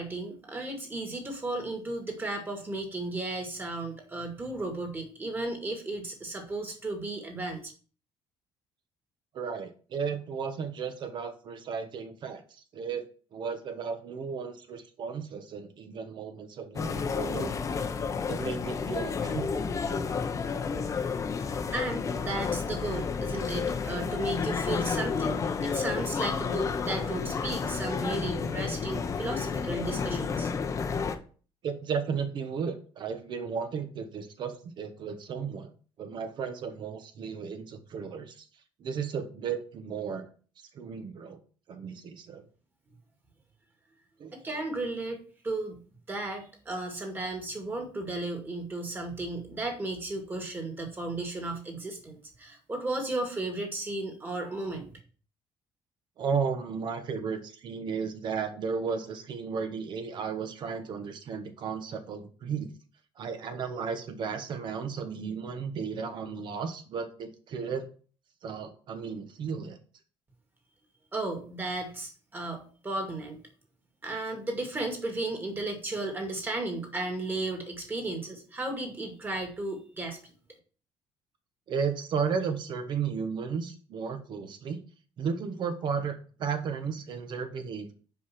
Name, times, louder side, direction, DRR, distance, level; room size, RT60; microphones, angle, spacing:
voice 1, 0.0-7.7 21.7-30.5 44.3-45.2 45.4-45.8 46.1-54.9 71.1-73.4 74.0-80.2, right 2 dB, 20° right, 3 dB, 2.1 m, -34 dB
voice 2, 9.3-12.4 12.7-17.8 18.3-20.2 31.6-35.7 36.0-38.5 38.8-40.3 40.7-41.4 41.7-42.5 44.2-44.3 56.2-62.7 63.2-67.9 68.4-69.8 81.7-84.8 85.2-87.9, right 6 dB, 55° right, 8 dB, 1.1 m, -34 dB
sound 1, 16.7-31.1, left 5 dB, 35° left, 0.8 m, -31 dB
5.4 x 4.9 x 5.9 m, 0.40 s
cardioid pair, 135°, 10 cm